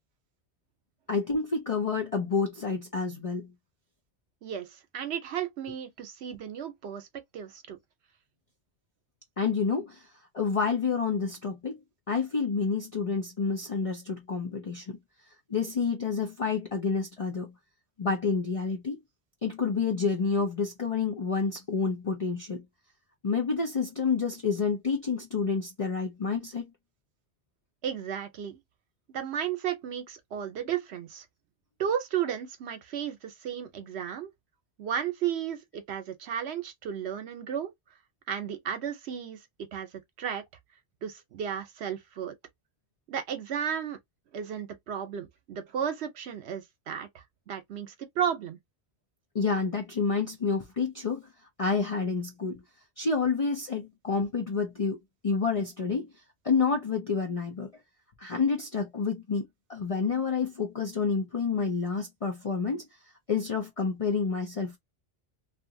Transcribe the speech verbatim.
I think we covered uh, both sides as well. Yes, and it helped me to see the new perspectives too. And you know, uh, while we are on this topic, I feel many students misunderstood competition. They see it as a fight against other, but in reality, it could be a journey of discovering one's own potential. Maybe the system just isn't teaching students the right mindset. Exactly. The mindset makes all the difference. Two students might face the same exam. One sees it as a challenge to learn and grow, and the other sees it as a threat to s- their self worth. The exam isn't the problem, the perception is that that makes the problem. Yeah, and that reminds me of teacher I had in school. She always said, compete with you, your yesterday, and not with your neighbor. And it stuck with me. Whenever I focused on improving my last performance instead of comparing myself.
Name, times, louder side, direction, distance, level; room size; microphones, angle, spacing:
voice 1, 1.1-3.5 9.4-10.1 10.3-11.8 12.1-15.0 15.5-17.5 18.0-19.0 19.4-22.6 23.2-26.7 49.3-51.2 51.6-52.6 53.0-55.0 55.2-56.1 56.4-57.7 58.2-62.9 63.3-64.8, left 5 dB, 40° left, 0.6 m, -29 dB
voice 2, 4.4-7.1 7.3-7.8 27.8-28.6 29.1-31.2 31.8-34.3 34.8-37.7 38.3-39.9 40.2-40.4 41.0-42.3 43.1-44.0 44.3-48.6, right 8 dB, 80° right, 1.0 m, -34 dB
2.8 x 2.5 x 2.6 m
omnidirectional pair, 1.1 m